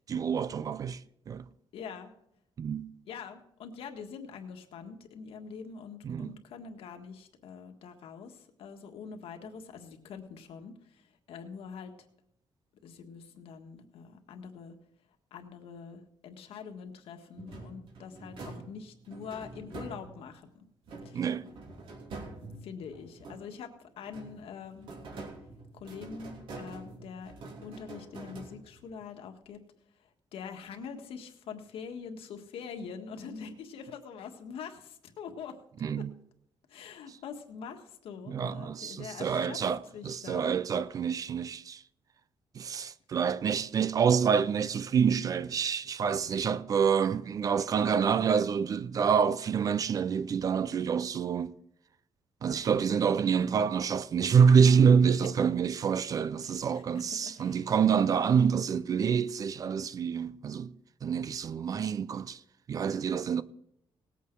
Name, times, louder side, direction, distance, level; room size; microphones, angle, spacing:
voice 1, 0.1-1.0 1.3-1.4 2.6-2.9 6.0-6.3 21.1-21.5 35.8-36.1 37.1-37.2 38.3-41.8 42.5-51.5 52.4-60.7 61.0-62.4 62.7-63.4, right 6 dB, 35° right, 0.4 m, -27 dB
voice 2, 1.7-2.1 3.1-11.9 12.8-14.8 15.3-20.7 21.0-21.2 22.4-23.7 24.0-24.9 25.7-27.3 27.6-29.6 30.3-35.6 36.0-36.1 36.7-39.6 39.9-40.6 56.4-56.8 57.2-57.7, left 6 dB, 75° left, 1.7 m, -44 dB
sound 1, 17.4-20.4 20.8-23.7 24.0-29.0, right 3 dB, 60° right, 3.2 m, -46 dB
18.5 x 8.4 x 4.6 m
cardioid pair, 170°, 10 cm